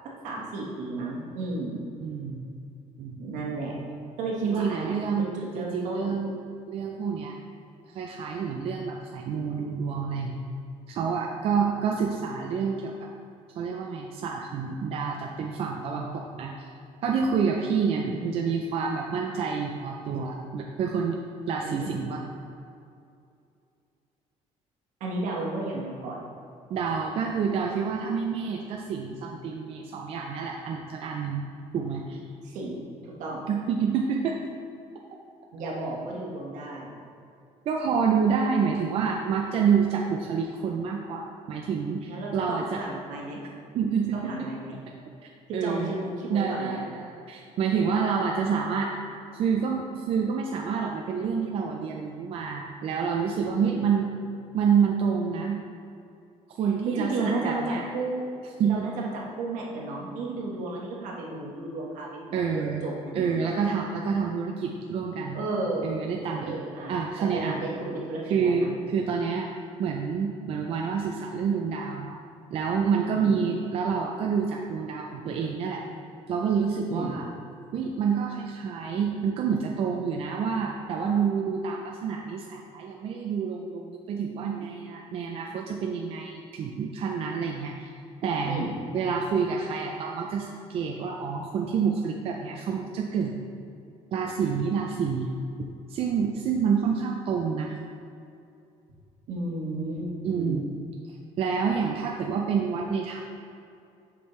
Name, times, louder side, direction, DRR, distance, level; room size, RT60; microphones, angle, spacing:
voice 1, 0.2-1.8 3.2-3.7 4.2-6.2 12.0-12.2 18.0-18.4 21.6-21.9 25.0-26.3 32.4-33.4 35.5-36.9 42.1-43.4 44.1-44.8 45.5-46.9 53.6-53.9 56.8-58.2 58.6-63.3 65.3-66.0 66.4-67.0 67.3-68.7 73.1-73.3 76.9-77.2 88.4-88.7 99.3-100.6, right 2 dB, 80° right, -3 dB, 1.4 m, -33 dB
voice 2, 2.0-2.5 3.0-3.2 4.4-6.4 6.7-7.4 7.9-10.4 10.9-13.1 13.6-16.7 17.0-21.2 21.5-22.2 26.7-31.4 31.7-32.2 33.5-34.4 37.7-42.8 43.7-44.3 45.5-45.9 46.3-48.9 49.3-54.1 54.5-55.6 56.6-57.8 58.6-58.9 62.3-62.8 63.1-65.4 65.8-66.6 66.9-67.6 68.3-69.5 69.8-72.2 72.5-75.8 76.3-77.3 77.7-87.9 88.2-88.6 88.9-93.3 94.1-95.3 95.9-97.7 100.2-100.7 101.4-103.2, right 6 dB, 50° right, 0 dB, 0.5 m, -28 dB
7.2 x 5.3 x 3.2 m, 2.5 s
cardioid pair, 165°, 13 cm